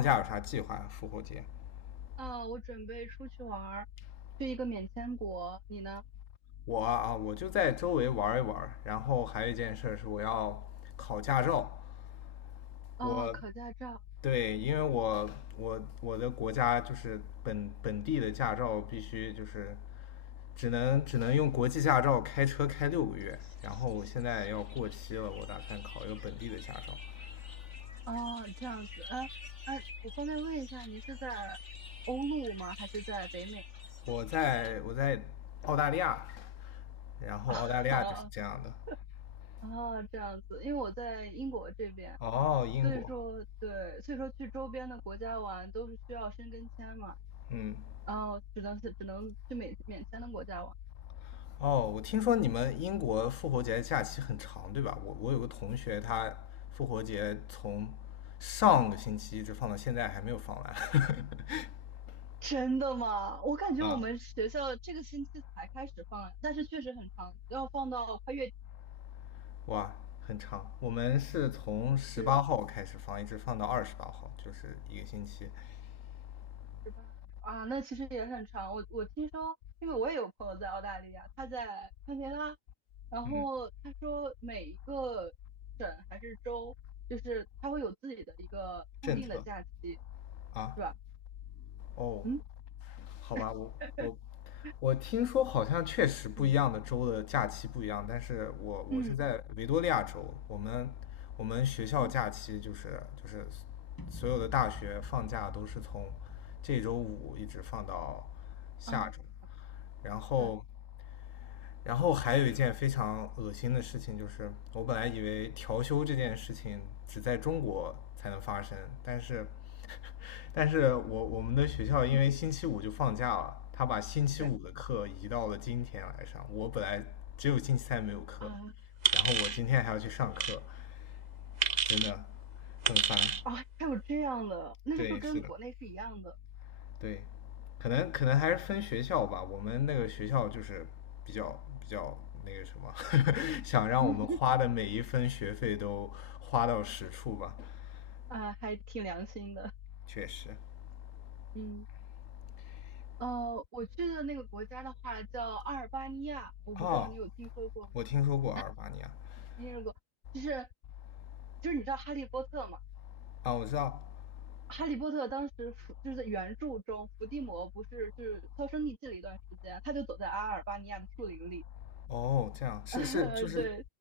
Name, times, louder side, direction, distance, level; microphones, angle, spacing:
voice 1, 0.0-1.4 6.7-10.6 11.0-11.8 13.0-13.4 14.2-19.8 20.6-27.0 34.1-35.3 35.6-36.4 37.2-38.7 42.2-43.1 47.5-47.8 51.6-56.4 56.8-58.0 58.4-61.7 63.8-64.0 69.7-70.0 70.3-74.2 74.5-75.5 83.2-83.4 89.0-89.4 90.6-90.8 92.0-92.3 93.2-93.7 94.0-94.1 94.8-100.9 101.4-103.5 104.2-106.1 106.6-108.2 108.8-109.1 110.0-110.6 111.9-119.5 119.9-127.1 127.4-128.5 129.1-130.6 131.9-132.3 132.9-133.4 135.0-135.5 137.0-137.2 137.8-140.9 141.3-142.2 142.4-147.7 150.2-150.6 156.8-157.1 157.9-159.1 163.4-164.0 172.1-173.7, left 10 dB, 75° left, 1.2 m, -32 dB
voice 2, 2.2-3.8 4.4-6.0 13.0-14.0 28.1-29.3 29.7-31.6 32.1-33.6 37.5-38.3 38.9-39.0 39.6-42.2 42.8-47.1 48.1-50.7 62.4-68.5 72.2-72.3 77.0-77.1 77.4-79.6 79.8-82.6 83.1-85.3 85.8-86.7 87.1-90.0 90.8-90.9 92.2-92.4 93.3-93.4 93.8-94.1 94.6-94.7 96.4-96.5 98.9-99.2 102.0-102.1 108.9-109.1 110.4-110.5 124.4-124.5 128.4-128.7 133.5-136.4 144.0-144.4 148.3-149.7 151.5-151.9 153.2-157.9 158.5-158.6 159.6-159.9 160.3-160.7 161.6-162.8 164.7-169.4 169.6-171.6 172.9-173.8, right 4 dB, 80° right, 3.0 m, -38 dB
sound 1, 23.2-34.7, left 1 dB, 60° left, 7.0 m, -51 dB
sound 2, 104.0-110.0, left 1 dB, 15° left, 5.1 m, -49 dB
sound 3, 129.0-129.6 130.4-130.6 131.6-132.1 132.8-133.4, right 7 dB, 40° right, 0.7 m, -28 dB
omnidirectional pair, 1.4 m